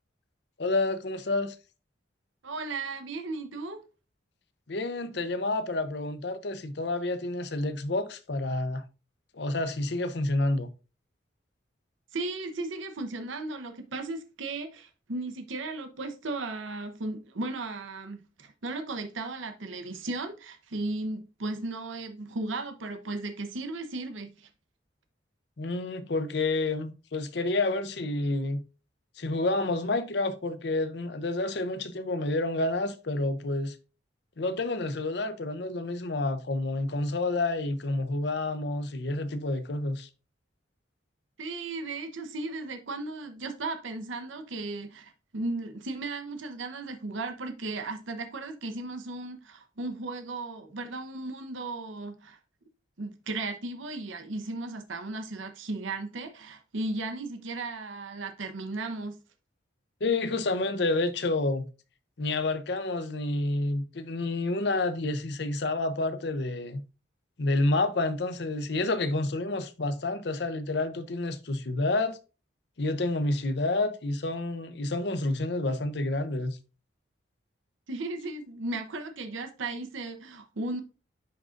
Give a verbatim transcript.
Hola, ¿cómo estás? Hola, bien, ¿y tú? Bien, te llamaba para preguntarte si todavía tienes el Xbox para, o sea, si sigue funcionando. Sí, sí sigue funcionando. Lo que pasa es que ni siquiera lo he puesto a, fun- bueno, a, no lo he conectado a la televisión y pues no he jugado, pero pues de que sirve, sirve. Mm, porque pues quería ver si, si jugábamos Minecraft, porque mm, desde hace mucho tiempo me dieron ganas, pero pues lo tengo en el celular, pero no es lo mismo a como en consola y como jugábamos y ese tipo de cosas. Sí, de hecho sí, desde cuando yo estaba pensando que mm, sí me dan muchas ganas de jugar porque hasta te acuerdas que hicimos un, un juego, perdón, un mundo creativo y ah, hicimos hasta una ciudad gigante y ya ni siquiera la terminamos. Sí, justamente, de hecho, ni abarcamos ni, ni una dieciseisava parte de, del mapa, entonces, y eso que construimos bastante, o sea, literal, tú tienes tu ciudad y yo tengo mi ciudad y son, y son construcciones bastante grandes. Sí, sí, me acuerdo que yo hasta hice uno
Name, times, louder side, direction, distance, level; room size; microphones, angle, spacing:
voice 1, 0.6-1.6 4.7-8.8 9.3-10.7 25.6-28.6 29.2-33.8 34.4-40.1 60.0-61.7 62.2-66.8 67.4-72.2 72.8-76.6, left 2 dB, 60° left, 0.7 m, -29 dB
voice 2, 2.4-3.8 12.1-24.5 41.4-52.4 53.0-59.2 77.9-80.8, right 2 dB, 85° right, 0.8 m, -36 dB
10.0 x 3.7 x 2.5 m
head